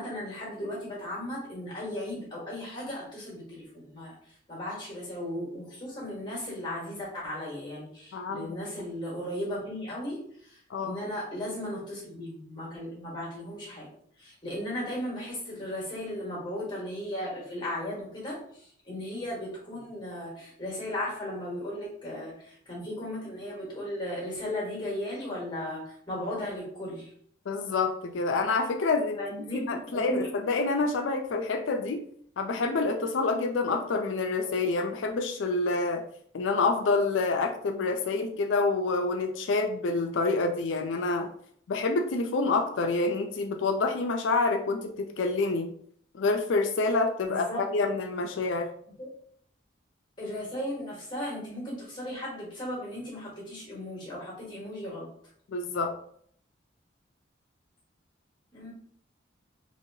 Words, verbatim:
أنا لحد دلوقتي باتعمّد إن أي عيد أو أي حاجة أتصل بالتليفون، ما ما ابعتش رسايل، و وخصوصًا للناس العزيزة عليّا يعني، للناس فهمتِك. اللي قريبة مني أوي، إن آه. أنا لازمًا أتصل بيهم، ما اكل ما ابعتلهمش حاجة، لإن أنا دايمًا باحس الرسايل اللي مبعوتة اللي هي في الأعياد وكده، إن هي بتكون رسايل عارفة لمّا بيقول لِك كان في comment إن هي بتقول الرسالة دي جاية لي والّا مبعوتة للكل؟ بالضبط كده، أنا على فكرة دي دي فدي تلاقي تصدقي إن أنا شبهِك في الحتة دي، أنا باحب الاتصال جدًا أكتر من الرسايل، يعني ما باحبش ال إن أنا أفضل أكتب رسايل كده و ونتشات بالطريقة دي، يعني أنا باحب التليفون أكتر، يعني أنتِ بتوضّحي مشاعرِك وأنتِ بتتكلمي، غير في رسالة بتبقى بالضبط. خالية من المشاعر. الرسايل نفسها أنتِ ممكن تخسري حد بسبب إن أنتِ ما حطيتيش emoji أو حطيتِ emoji غلط. بالضبط. إمم.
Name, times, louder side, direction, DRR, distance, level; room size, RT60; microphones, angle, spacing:
voice 1, 0.0-4.2 4.5-10.2 10.8-13.9 14.2-18.4 18.9-22.3 22.7-27.1 29.2-30.3 47.2-47.9 49.0-49.1 50.2-55.1 58.5-58.7, left 1 dB, 25° left, -4 dB, 1.3 m, -36 dB
voice 2, 8.1-8.6 10.7-11.0 27.5-32.0 32.4-36.0 36.3-41.3 41.7-45.7 46.1-48.7 55.5-55.9, left 3 dB, 80° left, 5 dB, 0.4 m, -27 dB
3.0 x 3.0 x 2.7 m, 0.62 s
head